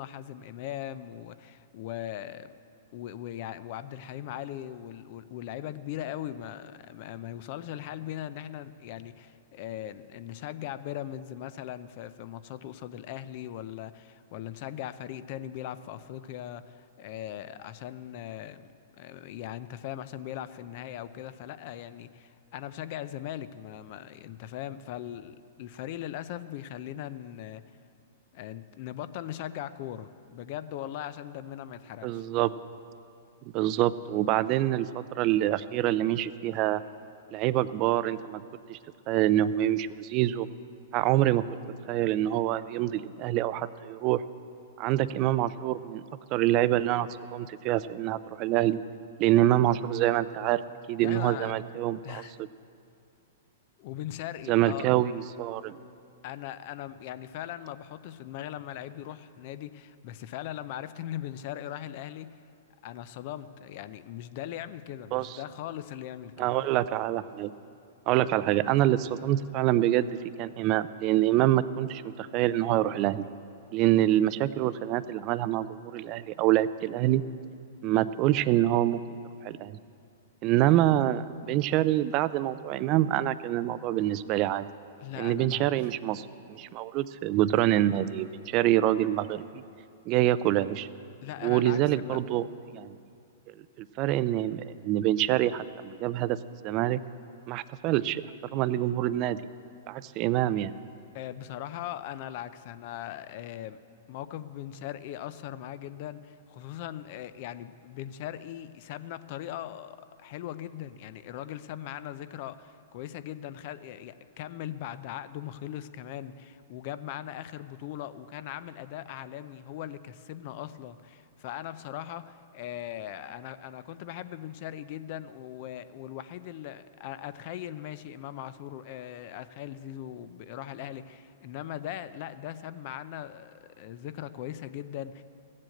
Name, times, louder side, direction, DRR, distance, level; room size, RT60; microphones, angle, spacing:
voice 1, 0.0-2.5 2.9-18.7 19.0-27.6 28.3-32.3 51.0-51.5 52.0-52.3 53.8-54.9 56.2-62.3 62.8-66.5 85.0-85.7 91.2-92.2 101.1-103.8 104.1-135.2, left 12 dB, 50° left, 14 dB, 0.5 m, -39 dB
voice 2, 32.0-32.5 33.5-36.8 37.3-38.4 38.7-38.8 39.1-40.5 40.9-41.4 41.9-44.2 44.8-46.0 46.3-48.8 49.2-50.6 50.9-52.2 54.5-55.8 65.1-65.4 66.4-67.5 68.1-73.3 73.7-77.2 77.8-79.0 79.4-79.8 80.4-84.7 85.2-89.6 90.1-90.9 91.4-92.5 92.7-93.0 93.5-96.4 96.6-97.0 97.5-98.2 98.5-99.4 99.9-100.7, right 13 dB, 40° right, 15 dB, 0.4 m, -26 dB
15.5 x 7.5 x 7.8 m, 2.5 s
hypercardioid pair, 130°, 0 cm